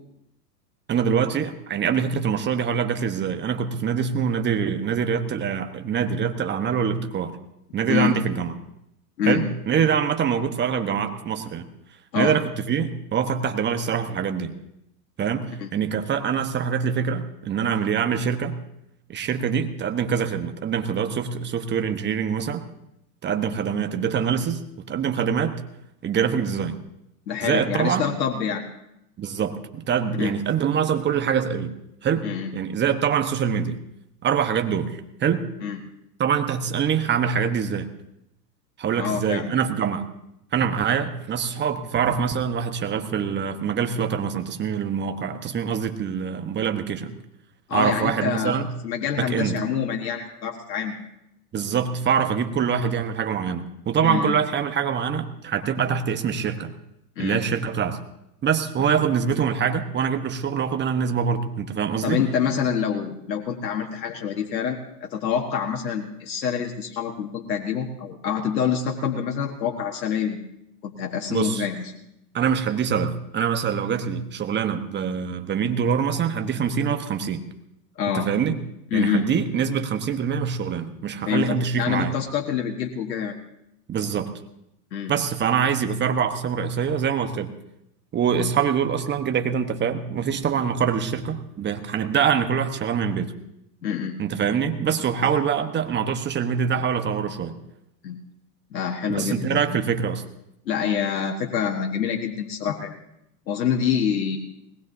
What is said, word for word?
انا دلوقتي يعني قبل فكره المشروع دي هقول لك جات لي ازاي. انا كنت في نادي اسمه نادي نادي رياده الأع... نادي رياده الاعمال والابتكار. النادي ده عندي في امم الجامعه. حلو. امم النادي ده عامه موجود في اغلب الجامعات في مصر يعني. النادي ده انا اه كنت فيه هو فتح دماغي الصراحه في الحاجات دي. فاهم؟ مم. يعني كف... انا الصراحه جات لي فكره ان انا اعمل ايه، اعمل شركه. الشركه دي تقدم كذا خدمه، تقدم خدمات سوفت سوفت وير انجينيرنج مثلا، تقدم خدمات الداتا اناليسز، وتقدم خدمات الجرافيك ديزاين. ده حلو، زائد يعني ستارت طبعا. اب يعني. بالظبط بتاع يعني امم تقدم معظم كل حاجه تقريبا. حلو. امم يعني زائد طبعا السوشيال ميديا. اربع حاجات دول. حلو. امم طبعا انت هتسالني هعمل الحاجات دي ازاي. هقول لك اه ازاي. انا فاهم. في جامعه، انا معايا ناس صحابي، فاعرف مثلا واحد شغال في ال- في مجال فلاتر مثلا، تصميم المواقع، تصميم قصدي الموبايل ابلكيشن. اه اعرف يعني انت واحد مثلا في مجال باك هندسي اند. عموما يعني بتعرف تتعامل. بالظبط، فاعرف اجيب كل واحد يعمل حاجه معينه، وطبعا كل واحد امم هيعمل حاجه معينه هتبقى تحت اسم الشركه اللي هي امم الشركه بتاعتي. بس هو ياخد نسبته من الحاجه وانا اجيب له الشغل واخد انا النسبه برضه. انت فاهم طب قصدي؟ انت مثلا لو لو كنت عملت حاجه شبه دي فعلا، تتوقع مثلا السالاريز لاصحابك اللي كنت هتجيبهم، او او هتبداوا الستارت اب مثلا، تتوقع السالاري كنت هتقسمه ازاي بص، مثلا؟ انا مش هديه سبب. انا مثلا لو جات لي شغلانه ب مية دولار مثلا هديه خمسين واخد خمسين. انت اه فاهمني؟ يعني امم هديه نسبه خمسين في المية من الشغلانه، مش هخلي حد فهمتك، شريك يعني من معايا. التاسكات اللي بتجيلكوا وكده يعني. بالظبط. بس امم فانا عايز يبقى في اربع اقسام رئيسيه زي ما قلت لك. واصحابي دول اصلا كده كده انت فاهم، مفيش طبعا مقر للشركه. ب- هنبداها ان كل واحد شغال من بيته. انت امم فاهمني؟ بس وبحاول بقى ابدا موضوع السوشيال ميديا ده، احاول اطوره شويه. ده حلو بس انت ايه جدا. رايك في الفكره اصلا؟ لا، هي فكره جميله جدا الصراحه يعني. واظن دي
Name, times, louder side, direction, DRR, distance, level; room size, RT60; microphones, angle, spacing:
voice 1, 0.9-7.4 7.7-8.5 9.2-11.7 12.1-14.6 15.2-18.6 19.1-22.6 23.2-25.6 26.0-26.8 27.4-28.1 29.2-31.7 32.0-33.8 34.2-35.5 36.2-37.9 38.8-40.1 40.5-47.1 47.7-48.7 49.2-49.5 51.5-56.7 57.2-58.0 58.4-62.2 71.3-71.6 72.3-77.4 78.1-78.6 78.9-82.1 83.9-84.3 85.1-87.5 88.1-93.3 94.2-97.6 99.1-100.2, right 7 dB, 20° right, 7 dB, 1.2 m, -24 dB
voice 2, 27.3-28.6 30.2-30.3 32.2-32.5 35.6-35.8 39.0-39.5 47.7-51.1 54.0-54.4 57.2-57.4 62.0-70.4 70.8-71.9 78.0-78.3 78.9-79.3 81.3-83.4 84.9-85.1 88.3-88.5 93.8-94.2 95.2-95.3 98.0-98.2 98.7-99.8 100.6-102.9 103.5-104.4, left 7 dB, 90° left, 1 dB, 1.6 m, -26 dB
21.0 x 19.0 x 2.7 m, 0.82 s
hypercardioid pair, 115°, 49 cm